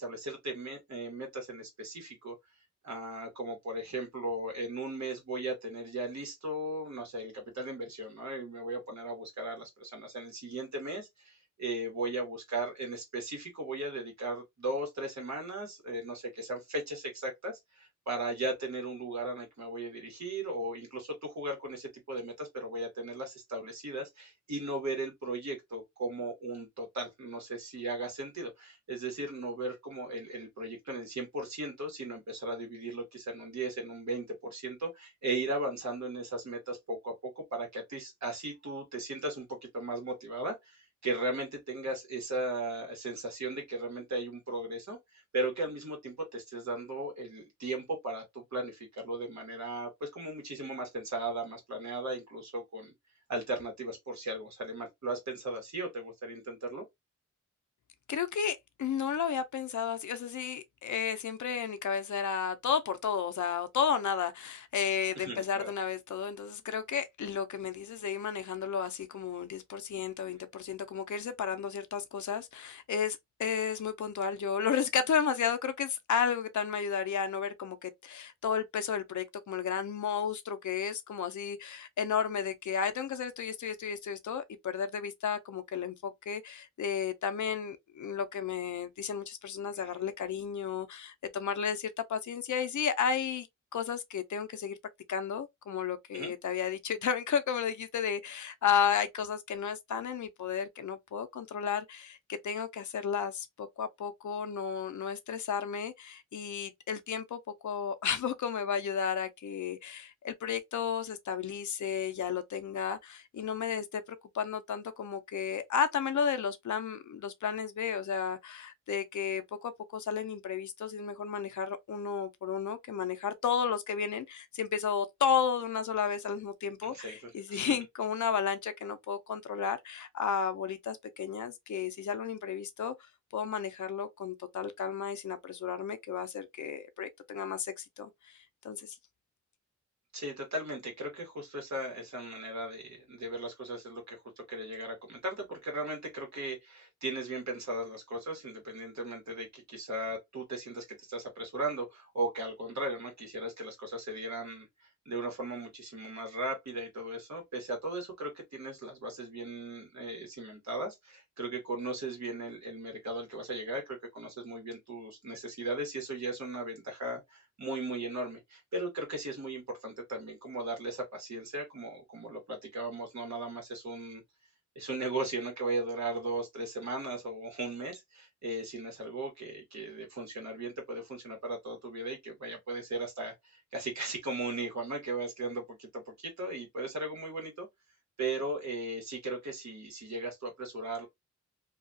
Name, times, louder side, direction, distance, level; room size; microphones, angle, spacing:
voice 1, 0.0-2.3 2.8-52.9 53.3-56.8 65.1-65.7 89.8-89.9 96.1-96.3 126.8-127.8 140.1-174.2 174.7-187.7 188.2-191.1, right 2 dB, 65° right, 1.4 m, -37 dB
voice 2, 58.1-93.5 93.7-94.8 95.1-114.0 114.3-132.9 133.3-138.1 138.6-138.9, left 7 dB, 75° left, 0.5 m, -33 dB
2.7 x 2.3 x 2.6 m
wide cardioid pair, 110°, 30 cm